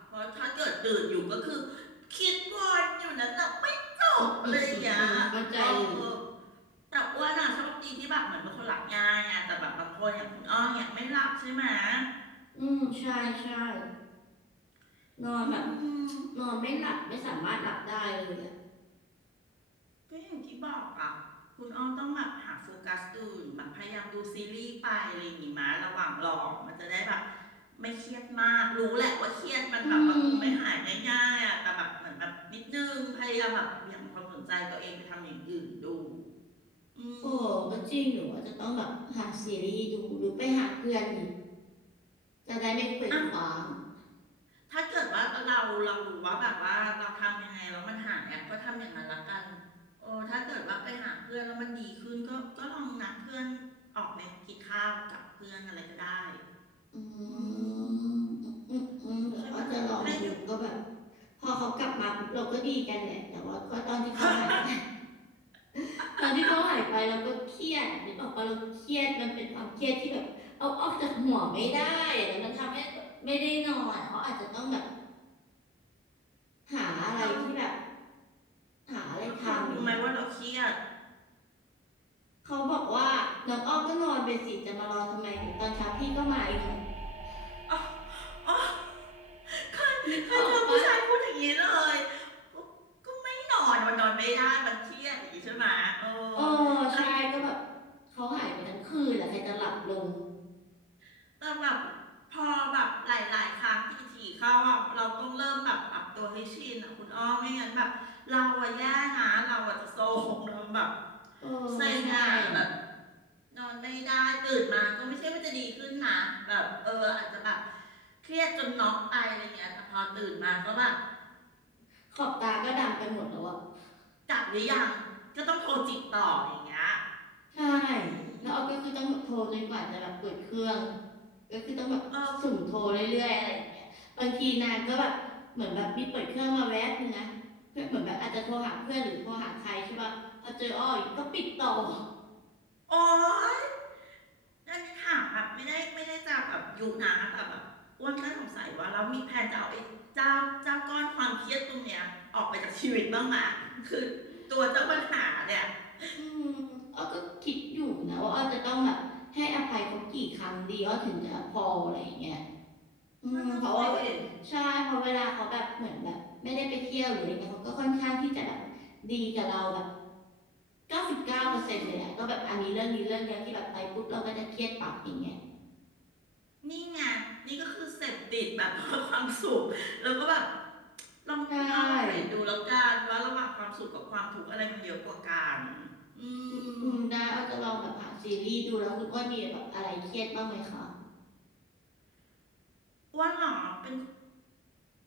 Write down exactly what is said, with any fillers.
เพราะถ้าเกิดเดินอยู่ก็คือคิดวนอยู่นั้นน่ะไม่จบเลยอ่ะเข้าใจแต่อ้วนน่ะชอบดีที่แบบเหมือนเป็นคนหลับง่ายอ่ะแต่แบบบางคนอย่างคุณอ้อเนี่ยไม่หลับใช่ไหมอืมใช่ใช่นอนแบบนอนไม่หลับไม่สามารถหลับได้เลยอ่ะก็อย่างที่บอกอ่ะคุณอ้อต้องแบบหาโฟกัสอื่นแบบพยายามดูซีรีส์ไปอะไรอย่างงี้มาระหว่างรอมันจะได้แบบไม่เครียดมากรู้แหละว่าเครียดมันแบบไม่หายง่ายๆอ่ะแต่แบบเหมือนแบบนิดนึงพยายามแบบเบี่ยงความสนใจตัวเองไปทำอย่างอื่นดูอืโอ้มก็จริงหนูว่าจะต้องแบบหาซีรีส์ดูหรือไปหาเพื่อนอีกจะได้ไม่เคว้งอ่ะ คว้างถ้าเกิดว่าเราเรารู้ว่าแบบว่าเราทำยังไงแล้วมันหายอะก็ทำอย่างนั้นละกันโอ้ถ้าเกิดว่าไปหาเพื่อนแล้วมันดีขึ้นก็ก็ลองนัดเพื่อนออกไปกินข้าวกับเพื่อนอะไรก็ได้อืมอืมอืมเดี๋ยวใช่ไหมก็จะลองดูให้อยู่ก็แบบพอเขากลับมาปุ๊บเราก็ดีกันแหละแต่ว่าก็ตอนที่เขาหายไปตอนที่เขาหายไปเราก็เครียดนึกออกปะเราเครียดมันเป็นความเครียดที่แบบเอาออกจากหัวไม่ได้อะแล้วมันทำให้ไม่ได้นอนเขาอาจจะต้องแบบหาอะไรเราที่แบบหาอะไรเขาทำอรู้ไหมย่างเงี้ยว่าเราเครียดเขาบอกว่าน้องอ้อมก็นอนไปสิจะมารอทำไมเดี๋ยวตอนเช้าพี่ก็มาอีกอ๋ออ๋อเคยนึกเคยเจอผู้ออกปะชายพูดอย่างนี้เลยก็ก็ไม่นอนมันนอนไม่ได้มันเครียดอย่างนี้ใช่ไหมเออเออแต่ ใช่ก็แบบเขาหายไปทั้งคืนแหละใครจะหลับลงแต่แบบพอแบบหลายๆครั้งถี่ๆเข้าอะเราต้องเริ่มแบบปรับตัวให้ชินอะคุณอ้อมไม่งั้นแบบเราอะแย่นะเราอะจะโซมเราแบบเออเซ็งใช่อะแบบนอนไม่ได้ตื่นมาก็ไม่ใช่ว่าจะดีขึ้นนะแบบเอออาจจะแบบเครียดจนน็อกไปอะไรเงี้ยแต่พอตื่นมาก็แบบขอบตาก็ดำไปหมดแล้วอะกลับหรือยังก็ต้องโทรจิกต่ออย่างเงี้ยใช่อืแล้วเอาก็คือต้องโทรจนกว่าจะแบบเปิดเครื่องก็คือต้องแบบเออสุ่มโทรเรื่อยๆอะไรอย่างเงี้ยบางทีนางก็แบบเหมือนแบบมีเปิดเครื่องมาแวบนึงนะเพื่อนเหมือนแบบอาจจะโทรหาเพื่อนหรือโทรหาใครใช่ป่ะพอเจออ้อยก็ปิดต่อโอ๊ย อันนี้ถามแบบไม่ได้ไม่ได้จะแบบยุนะแต่แบบอ้วนแค่สงสัยว่าเรามีแผนจะเอาไอ้เจ้าเจ้าก้อนความเครียดตรงเนี้ยออกไปจากชีวิตบ้างไหมคือตัวเจ้าปัญหาเนี่ยอืมอ้อก็คิดอยู่นะว่าอ้อจะต้องแบบให้อภัยเขากี่ครั้งดีอ้อถึงจะพออะไรอย่างเงี้ยอืนั่นมน่ะเพราะว่าสิใช่เพราะเวลาเขาแบบเหมือนแบบไม่ได้ไปเที่ยวหรืออะไรเงี้ยเขาก็ค่อนข้างที่จะแบบดีกับเราแบบเก้าสิบเก้าเปอร์เซ็นต์เลยอะก็แบบอันนี้เรื่องนี้เรื่องเดียวที่แบบไปปุ๊บเราก็จะเครียดปั๊บอย่างเงี้ยนี่ไงนี่ก็คือเสพติดแบบความสุขแล้วก็แบบลองใชลองเทรด่ดูแล้วกันว่าระหว่างความสุขกับความทุกข์อะไรมันเยอะกว่ากันอือืมอืมมได้อ้อจะลองแบบหาซีรีส์ดูแล้วคุณอ้วนมีแบบอะไรเครียดบ้างไหมคะอ้วนเหรอเป็น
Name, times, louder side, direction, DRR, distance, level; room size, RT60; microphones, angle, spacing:
voice 1, 0.1-5.3 5.6-6.2 6.9-12.0 15.4-16.3 20.1-21.1 21.6-27.4 27.8-36.3 37.0-37.8 43.1-43.2 44.7-49.6 50.0-53.6 53.9-56.4 57.2-57.9 59.4-60.3 64.1-64.6 66.2-66.8 77.2-77.6 79.2-80.7 87.7-88.8 89.4-92.6 93.0-96.6 96.9-97.1 101.0-101.1 101.4-101.9 102.3-110.9 111.4-111.5 111.8-112.7 113.5-118.0 118.2-120.9 124.3-125.0 125.3-127.0 127.9-128.5 132.1-132.3 142.9-143.7 144.0-144.2 144.7-147.6 148.0-149.8 150.1-154.1 154.5-155.7 156.0-156.2 163.3-164.2 171.4-172.0 176.6-180.4 181.2-185.9 186.1-187.0 193.1-194.0, right 2 dB, 85° right, -1 dB, 3.0 m, -32 dB
voice 2, 4.2-6.0 12.5-13.9 15.2-15.6 16.3-18.5 29.8-30.6 37.2-41.3 42.5-43.7 56.9-60.7 61.4-64.8 65.7-72.9 73.2-74.8 76.7-77.7 78.9-80.0 82.4-86.8 87.2-87.6 89.7-90.9 96.3-97.5 98.1-100.3 111.4-112.6 121.9-123.9 127.5-128.1 128.4-130.9 131.5-132.0 132.4-135.1 135.5-137.3 137.7-140.1 140.4-142.0 154.8-155.0 156.2-159.0 159.3-162.4 163.2-164.0 164.4-166.2 166.4-169.8 170.9-175.3 181.5-182.2 186.5-190.9, left 1 dB, 45° left, -4 dB, 4.8 m, -32 dB
sound 1, 85.3-90.8, right 2 dB, 40° right, 1.1 m, -42 dB
25.5 x 10.0 x 4.0 m, 1.2 s
head